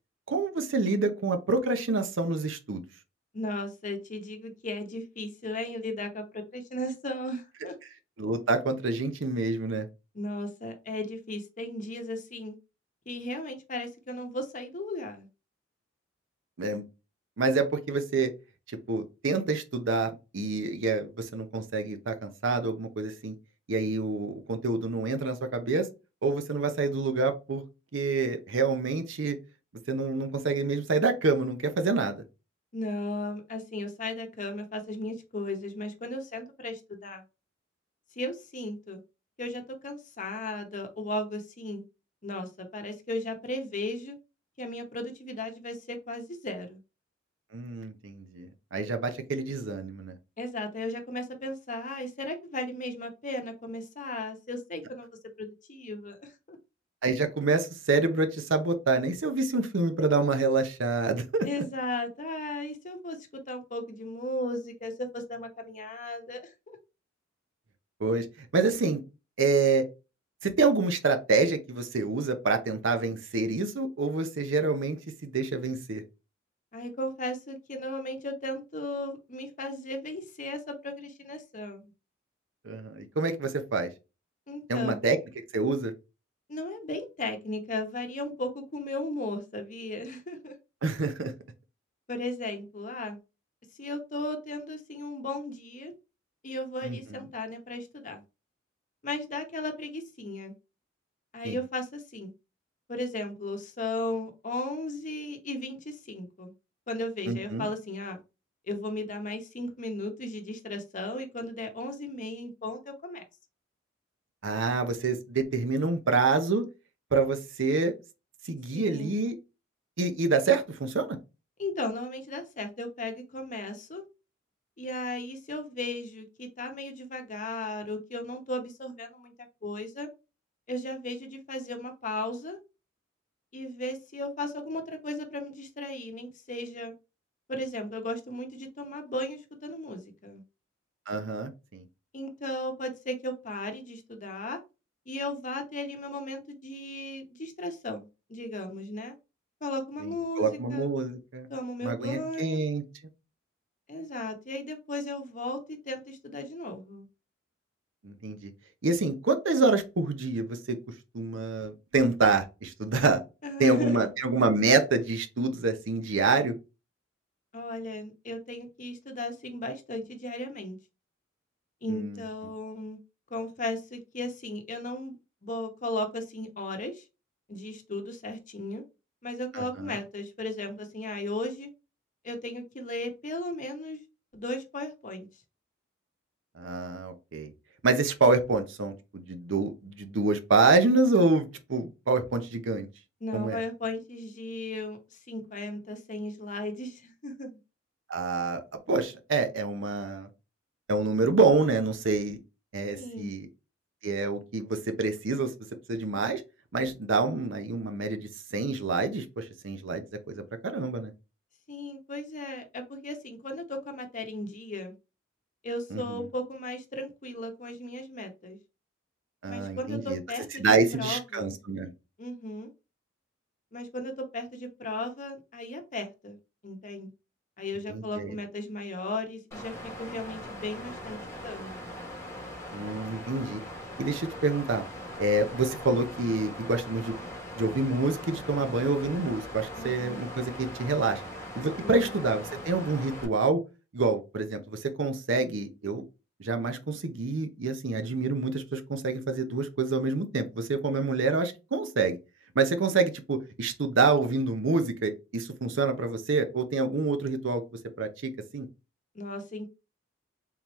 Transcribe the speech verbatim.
Como você lida com a procrastinação nos estudos? Nossa, eu te digo que é difícil, hein, lidar com a procrastinação. Lutar contra a gente mesmo, né. Nossa, é difícil. Tem dias, assim, que realmente parece que eu não vou sair do lugar. É, mas é porque você, tipo, tenta estudar e e é você não consegue, tá cansado, alguma coisa assim, e aí o o conteúdo não entra na sua cabeça, ou você não vai sair do lugar porque realmente você não não consegue mesmo sair da cama, não quer fazer nada? Não, assim, eu saio da cama, eu faço as minhas coisas, mas quando eu sento para estudar, se eu sinto que eu já tô cansada ou algo assim, nossa, parece que eu já prevejo que a minha produtividade vai ser quase zero. Hum, entendi. Aí já bate aquele desânimo, né. Exato, aí eu já começo a pensar: "Ai, será que vale mesmo a pena começar, se eu sei que eu não vou ser produtiva?". Aí já começa o cérebro a te sabotar, nem se eu visse um filme pra dar uma relaxada. Exato. "Ah, e se eu fosse escutar um pouco de música, se eu fosse dar uma caminhada?". Pois. Mas assim, eh, você tem alguma estratégia que você usa pra tentar vencer isso, ou você geralmente se deixa vencer? Aí confesso que normalmente eu tento me fazer vencer essa procrastinação. Aham. E como é que você faz? Tem alguma Então, técnica que você usa? não é bem técnica, varia um pouco com o meu humor, sabia? Por exemplo, ah, se eu tô tendo, assim, um bom dia e eu vou ali Uhum. sentar, né, pra estudar, mas dá aquela preguicinha. Aí eu Sim. faço assim, por exemplo, são onze e vinte e cinco quando eu vejo, aí eu falo Uhum. assim: "Ah, eu vou me dar mais cinco minutos de distração e quando der onze e meia em ponto eu começo". Ah, você determina um prazo pra você s seguir Sim. ali e e dá certo? Funciona? Então, normalmente dá certo, eu pego e começo, e aí se eu vejo que tá meio devagar ou que eu não tô absorvendo muita coisa, eu já vejo de fazer uma pausa e ver se eu faço alguma outra coisa pra me distrair, nem que seja. Por exemplo, eu gosto muito de tomar banho escutando música. Aham, sim. Então, pode ser que eu pare de estudar e eu vá ter ali meu momento de distração, digamos, né. Coloco uma Sim. Coloca uma música, música, tomo meu uma aguinha banho. quente. Exato. E aí depois eu volto e tento estudar de novo. Entendi. E assim, quantas horas por dia você costuma tentar estudar? Tem alguma tem alguma meta de estudos, assim, diário? Olha, eu tenho que estudar, assim, bastante diariamente. Uhum. Então, confesso que, assim, eu não bo coloco, assim, horas de estudo certinho, mas eu coloco Aham. metas. Por exemplo, assim: "Ai, hoje eu tenho que ler pelo menos dois PowerPoints". Ah, ok. Mas esses PowerPoints são, tipo, de du de duas páginas ou, tipo, PowerPoint gigante? Não, Como é? PowerPoints de cinquenta, cem slides. Ah, ah, poxa, é é uma é um número bom, né, não sei, eh, Sim. se se é o que você precisa ou se você precisa de mais, mas dá um aí uma média de cem slides, poxa, cem slides é coisa pra caramba, né. Sim, pois é. É porque, assim, quando eu tô com a matéria em dia, eu sou um Uhum. pouco mais tranquila com as minhas metas. Mas Ah, quando eu tô entendi. Você se perto de dá esse prova. descanso, né. Uhum. Mas quando eu tô perto de prova, aí aperta, entende? Aí eu já coloco Entendi. metas maiores e já fico realmente bem mais tempo estudando. Hum, entendi. E deixa eu te perguntar, eh, você falou que que gosta muito de de ouvir música e de tomar banho ouvindo música. Eu acho que isso é uma Uhum. coisa que te relaxa. E vo e pra Sim. estudar, você tem algum ritual? Igual, por exemplo, você consegue eu jamais consegui e, assim, admiro muitas pessoas que conseguem fazer duas coisas ao mesmo tempo. Você, como é mulher, eu acho que consegue. Mas você consegue, tipo, estudar ouvindo música? Isso funciona pra você? Ou tem algum outro ritual que você pratica, assim? Nossa,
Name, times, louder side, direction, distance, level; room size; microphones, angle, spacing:
voice 1, 0.3-2.8 8.2-9.9 16.6-16.8 17.4-18.3 18.9-23.3 23.7-25.9 26.2-27.6 27.9-29.4 29.9-32.2 47.5-50.2 57.0-61.5 68.0-68.2 68.5-69.0 69.4-69.8 70.4-76.0 82.6-83.9 84.7-85.2 85.5-85.9 90.8-91.3 96.8-97.0 101.4-101.6 107.3-107.7 114.4-116.6 117.1-117.9 118.5-119.3 120.0-121.2 141.1-141.8 150.4-151.5 151.8-152.8 158.0-158.5 158.8-160.8 161.1-163.2 163.6-166.5 171.9-172.1 179.5-179.9 186.6-187.5 187.8-192.9 193.3-193.6 198.1-198.6 198.9-200.3 200.9-202.4 202.7-203.5 204.0-205.5 205.9-206.4 206.7-211.1 215.9-216.2 219.4-220.2 220.6-221.9 227.9-228.3 232.7-233.6 234.0-234.8 235.2-237.2 237.6-241.2 241.6-243.6 243.9-246.0 246.4-252.2 252.6-257.6 258.0-258.7, right 3 dB, 75° right, 0.7 m, -27 dB
voice 2, 3.3-7.7 10.1-12.6 13.1-15.3 32.7-37.2 38.2-39.0 39.4-41.8 42.2-44.2 44.6-46.8 50.4-56.6 61.4-66.8 76.7-81.9 84.5-85.0 86.5-90.6 92.1-93.2 93.8-95.9 96.4-98.2 99.0-100.5 101.3-102.3 102.9-106.5 106.9-108.2 108.7-113.2 118.7-119.2 121.6-124.0 124.8-129.3 129.6-130.1 130.7-132.6 133.5-136.9 137.5-140.4 142.1-144.6 145.1-149.1 149.6-150.9 151.5-152.6 153.9-157.1 163.4-164.1 167.5-170.8 171.8-173.0 173.3-175.2 175.4-177.0 177.5-178.8 179.2-181.7 182.2-184.0 184.3-185.3 193.2-197.6 202.9-203.3 211.7-214.9 215.6-218.6 219.5-221.6 222.2-222.7 223.7-226.4 226.6-227.1 227.6-231.9 239.7-240.2 241.8-242.1 259.1-259.7, left 1 dB, 40° left, 0.8 m, -36 dB
Water, 229.5-243.3, left 1 dB, 15° left, 1.2 m, -41 dB
3.8 x 2.9 x 3.0 m
head